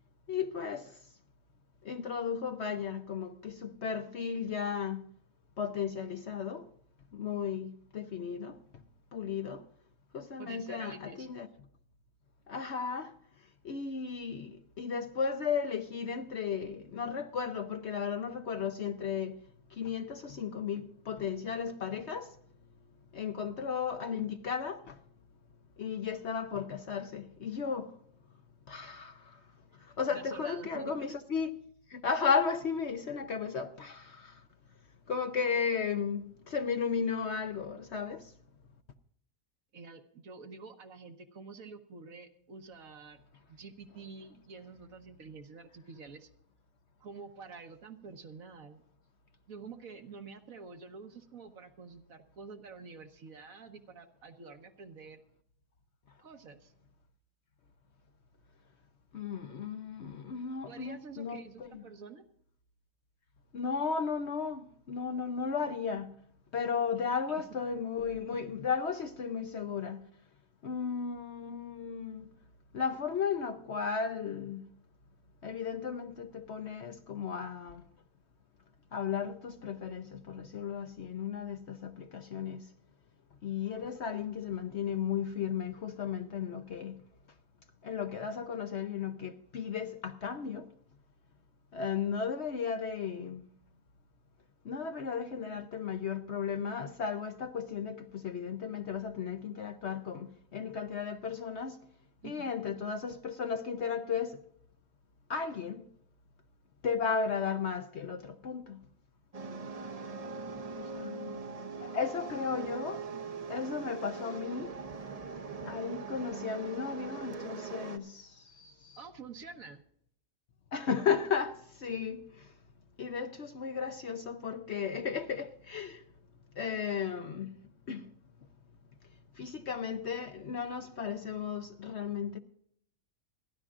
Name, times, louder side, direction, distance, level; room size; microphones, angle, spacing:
voice 1, 0.3-1.0 1.8-5.0 5.6-6.6 7.1-8.6 9.1-9.6 10.1-11.5 12.5-13.1 13.6-19.4 19.7-22.3 23.1-25.0 25.8-27.9 28.7-29.4 29.8-31.6 31.9-34.4 35.1-38.3 59.1-61.8 63.5-66.1 66.5-70.0 70.6-72.3 72.7-74.6 75.4-77.8 78.9-82.7 83.4-87.0 87.8-90.7 91.7-93.5 94.6-101.8 102.2-104.5 105.3-105.9 106.8-108.8 110.8-111.4 111.8-113.0 113.5-114.7 115.6-119.0 120.7-122.5 123.0-126.0 126.6-127.5 127.9-128.1 129.4-132.4, left 6 dB, 55° left, 0.8 m, -35 dB
voice 2, 10.4-11.3 30.1-31.1 39.7-43.2 43.5-46.3 47.0-48.8 49.5-55.2 56.2-56.7 60.7-62.2 102.2-102.5 119.0-119.8, right 4 dB, 65° right, 1.6 m, -48 dB
sound 1, 109.3-118.0, right 5 dB, 35° right, 0.7 m, -41 dB
28.0 x 11.0 x 2.5 m
omnidirectional pair, 1.6 m